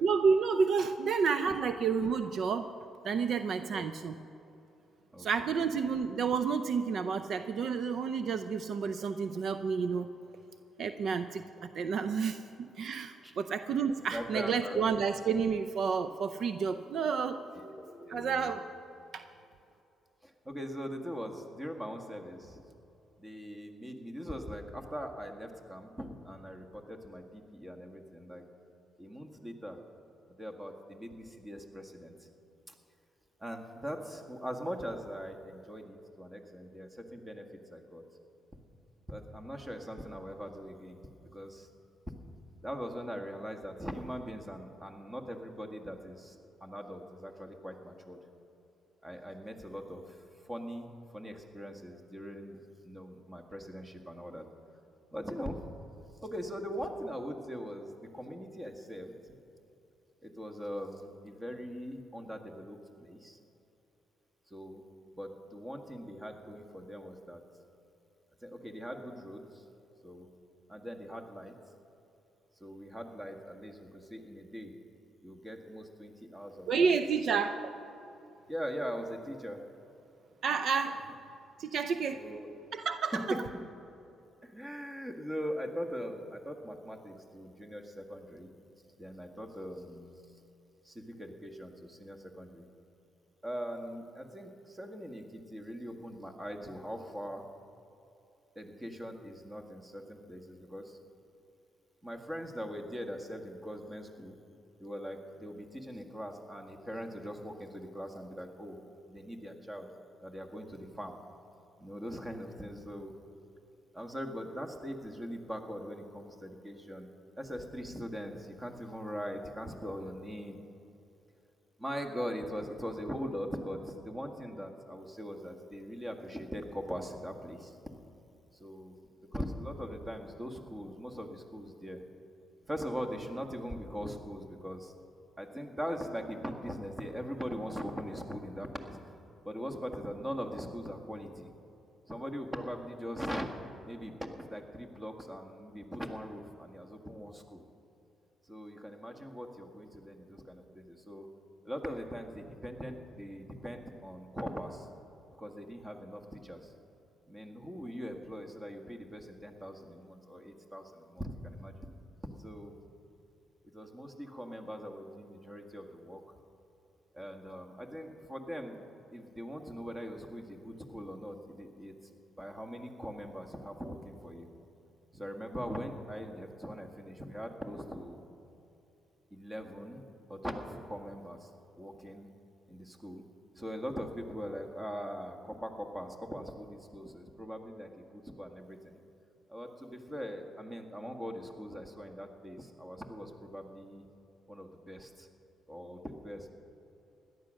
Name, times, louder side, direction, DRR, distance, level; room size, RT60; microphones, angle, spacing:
voice 1, 0.0-2.7 3.0-4.2 5.2-10.1 10.8-17.4 18.1-18.6 19.1-19.2 76.7-77.7 80.4-81.0 81.6-82.2 82.7-83.4, right 5 dB, 60° right, 9 dB, 0.6 m, -30 dB
voice 2, 5.1-5.5 5.8-6.0 13.2-13.3 14.1-14.8 17.6-18.5 20.2-22.6 23.2-28.5 29.0-29.8 30.3-32.3 32.7-32.8 33.4-38.0 39.1-41.7 42.6-48.2 49.0-50.2 50.5-52.6 52.8-54.5 55.1-55.6 56.2-59.4 60.2-63.4 64.5-64.8 65.1-67.4 68.4-69.7 70.0-70.3 70.7-71.6 72.6-74.7 75.2-76.9 78.5-79.6 80.8-81.0 82.1-82.5 83.1-83.6 84.4-88.5 89.0-90.2 90.8-92.7 93.4-97.4 98.6-101.0 102.0-104.4 104.8-108.8 109.1-109.9 110.2-111.2 111.8-113.1 113.9-117.1 117.4-120.6 121.8-127.8 128.5-132.0 132.7-134.9 135.4-139.0 139.4-141.5 142.1-143.5 143.9-147.6 148.4-151.3 151.6-154.9 155.4-156.7 157.3-161.9 162.4-162.8 163.7-166.4 167.1-168.9 169.1-174.5 175.1-178.3 179.3-180.0 180.3-181.5 181.8-182.3 182.7-183.2 183.6-189.0 189.5-194.1 194.5-195.3 195.7-196.5, equal, 15° right, 3 dB, 1.8 m, -41 dB
17.0 x 11.5 x 6.4 m, 2.8 s
cardioid pair, 90°, 0 cm